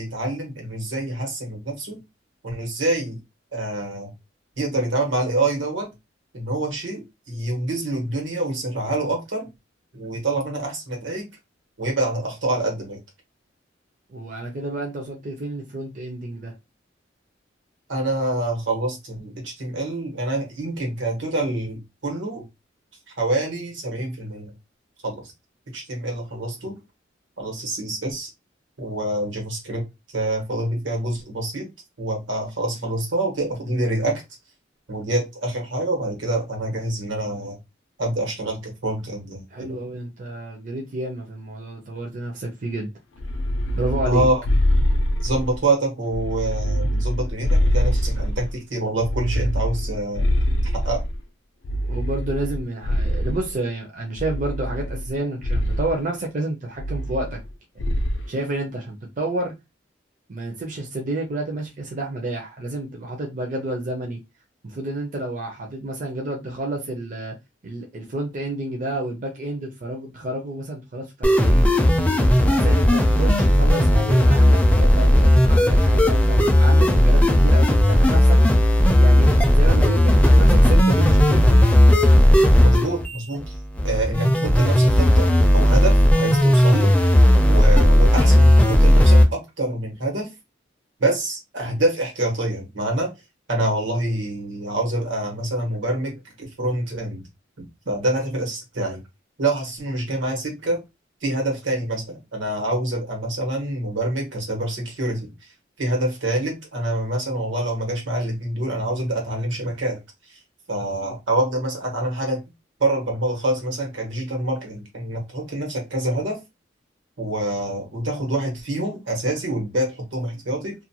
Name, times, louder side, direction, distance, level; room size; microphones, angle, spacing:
voice 1, 0.0-2.0 2.4-3.2 3.5-4.1 4.6-5.9 6.3-9.5 9.9-11.3 11.8-13.0 17.9-22.4 23.2-24.5 25.0-25.3 25.7-26.8 27.4-28.3 28.8-29.8 30.1-31.7 32.0-34.2 34.9-37.6 38.0-39.4 44.0-44.4 45.2-50.3 50.7-51.0 82.6-83.5 83.8-85.3 85.5-86.9 87.4-90.3 91.0-93.1 93.5-97.2 97.8-99.0 99.4-100.8 101.2-105.3 105.8-110.0 110.3-110.4 110.7-112.4 112.8-116.4 117.2-120.7, right 1 dB, 80° right, 1.2 m, -26 dB
voice 2, 14.1-16.5 39.5-42.9 43.7-44.3 51.9-57.4 58.3-59.5 60.3-64.2 64.6-67.3 67.6-71.6 72.5-78.4 79.0-81.5, right 2 dB, 45° right, 0.5 m, -30 dB
sound 1, 43.2-45.6 46.1-48.5 49.0-51.2 51.6-53.5 54.2-55.1 55.4-55.9 56.8-57.5 57.8-58.3, equal, 85° left, 0.5 m, -23 dB
sound 2, 71.2-89.2, left 1 dB, 10° left, 0.4 m, -15 dB
2.4 x 2.2 x 2.8 m
head